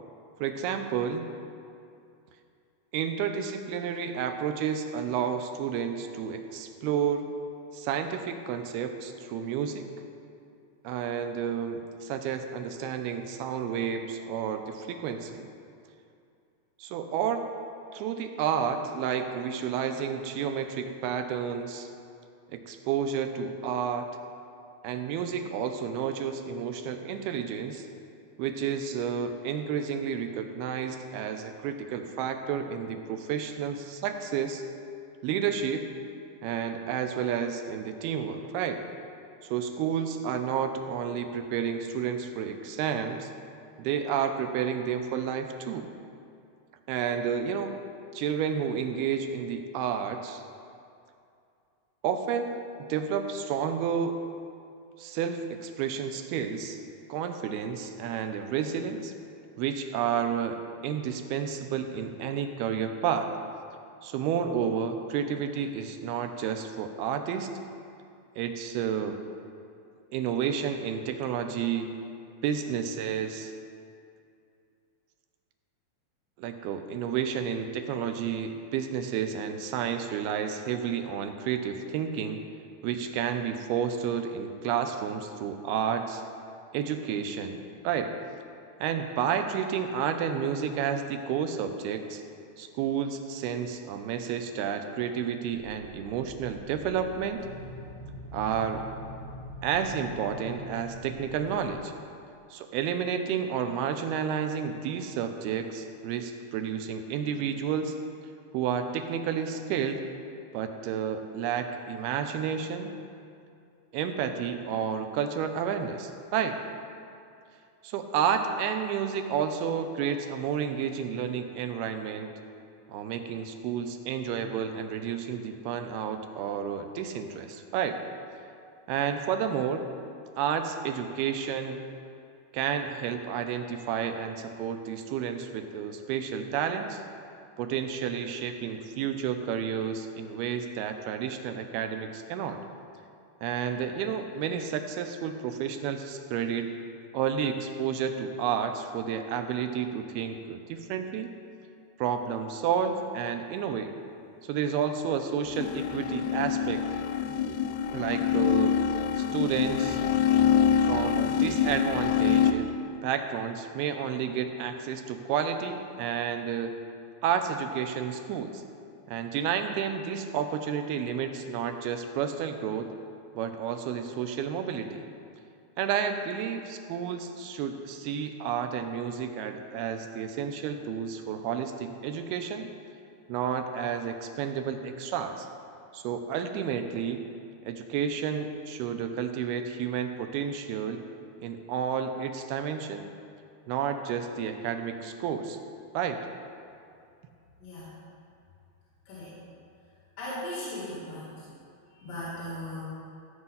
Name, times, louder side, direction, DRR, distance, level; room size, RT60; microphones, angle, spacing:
voice 1, 0.4-1.3 2.9-7.3 7.7-9.9 10.8-15.5 16.8-17.5 17.9-21.9 22.5-24.1 24.8-27.8 28.4-34.6 35.2-35.9 36.4-38.8 39.4-43.3 43.8-45.9 46.9-47.8 48.1-50.4 52.0-52.6 52.9-54.2 55.0-56.8 57.1-59.1 59.6-63.4 64.0-67.5 68.4-69.2 70.1-72.0 72.4-73.5 76.4-82.4 82.8-86.2 86.7-88.2 88.8-92.2 92.6-97.5 98.3-98.9 99.6-101.9 102.5-108.0 108.5-110.0 110.5-113.0 113.9-116.6 117.8-122.3 122.9-128.0 128.9-129.9 130.4-131.8 132.5-137.0 137.6-142.6 143.4-146.8 147.1-151.3 152.0-154.0 154.4-156.9 157.9-158.8 159.2-160.0 160.9-166.7 167.2-168.6 169.1-172.9 173.4-175.1 175.8-182.7 183.3-185.5 185.9-187.3 187.7-191.0 191.4-193.1 193.7-195.6 195.9-196.2, right 7 dB, 85° right, 7 dB, 2.7 m, -31 dB
sound 1, 95.5-101.8, left 1 dB, 55° right, 3.7 m, -44 dB
sound 2, 155.5-162.5, left 8 dB, 90° left, 2.7 m, -25 dB
voice 2, 200.2-201.3 201.9-202.8, left 1 dB, 65° left, -11 dB, 4.1 m, -37 dB
15.0 x 7.9 x 5.6 m, 2.5 s
omnidirectional pair, 4.5 m